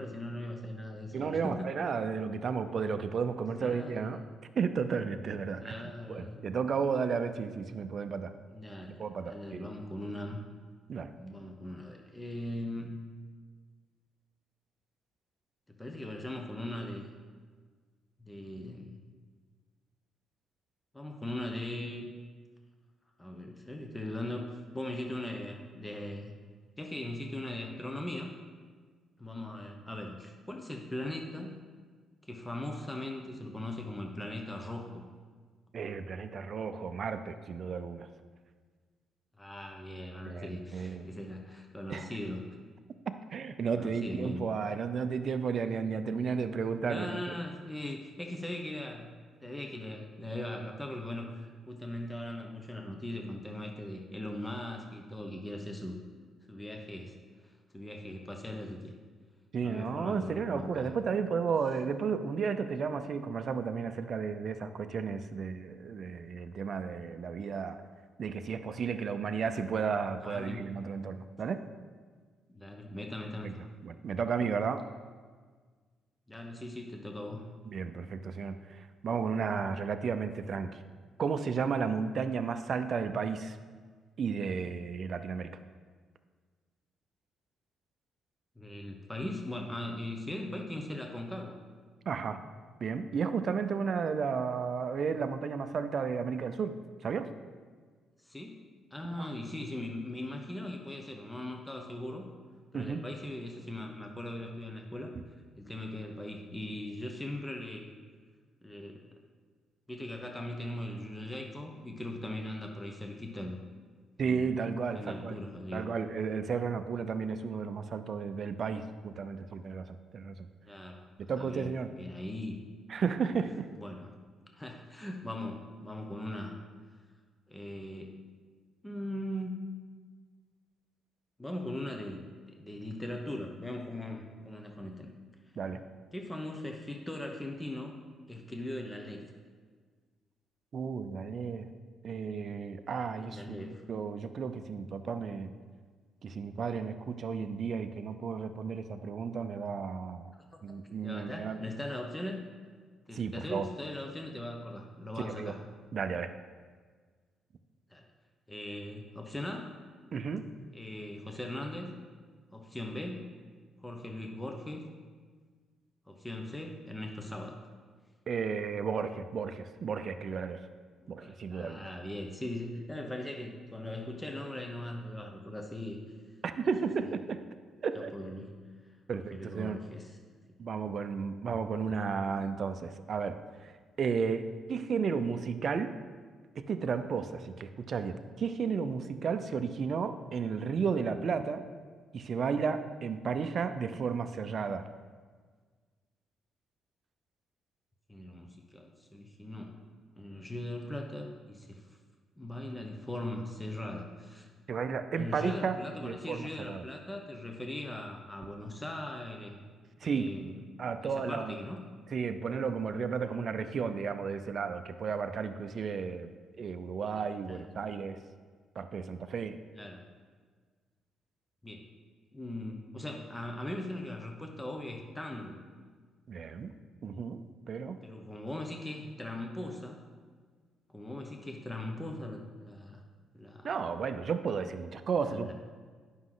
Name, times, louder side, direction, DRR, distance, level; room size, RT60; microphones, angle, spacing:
voice 1, 0.0-1.7 3.6-4.2 5.6-6.5 8.5-10.4 11.2-12.9 15.7-17.1 18.2-19.0 20.9-22.1 23.2-26.3 26.8-28.3 29.2-31.6 32.3-35.1 39.4-42.5 43.7-44.4 46.9-49.1 49.4-56.0 56.5-57.2 57.7-58.9 59.6-60.9 70.2-70.7 72.5-73.6 76.3-77.4 88.6-91.6 98.3-98.6 98.9-102.3 102.7-105.1 105.6-107.9 108.6-109.0 109.9-113.6 114.2-114.4 114.9-115.8 120.7-121.1 121.4-121.7 122.0-122.6 123.7-124.1 124.5-126.6 127.5-128.1 128.8-129.6 131.4-135.1 136.1-137.9 138.3-139.2 143.3-143.8 150.3-150.5 151.0-152.5 153.1-155.6 157.9-158.0 158.5-159.7 160.7-161.9 162.5-163.2 163.8-164.8 166.1-167.5 171.0-176.0 177.0-177.1 177.9-178.5 179.1-180.1 198.1-199.8 200.2-201.8 202.4-204.5 205.1-209.6 210.0-210.6 211.0-211.8 217.5-217.7 219.7-220.0 221.6-221.8 222.3-225.6 228.0-230.0 230.9-233.0 233.3-233.7 235.2-235.5, left 1 dB, 10° left, 2 dB, 0.9 m, -40 dB
voice 2, 1.1-4.2 4.6-5.8 6.1-8.3 9.0-9.7 10.9-11.1 35.7-38.1 40.3-41.1 41.9-42.1 43.1-47.3 59.5-67.8 68.2-71.7 73.4-73.5 73.8-74.9 77.7-80.8 81.2-83.6 84.2-85.5 92.1-92.4 92.8-96.8 97.0-97.3 99.2-99.3 102.7-103.0 114.2-115.4 115.7-120.5 121.3-122.0 122.9-123.7 135.6-135.8 140.7-141.7 142.0-143.6 143.9-145.5 146.2-150.3 150.6-151.6 153.1-153.7 155.2-155.5 155.9-156.3 160.1-160.5 168.3-170.6 171.1-171.9 176.4-177.4 177.8-178.1 179.1-179.8 180.6-183.7 184.0-186.0 186.6-191.6 192.1-194.9 204.7-206.8 210.0-210.3 210.8-211.6 212.1-216.3 216.6-218.2 218.8-219.6 226.3-226.7 227.0-228.0 233.6-235.5, right 6 dB, 50° right, 9 dB, 0.5 m, -33 dB
9.4 x 6.0 x 3.8 m, 1.5 s
cardioid pair, 90°, 0 cm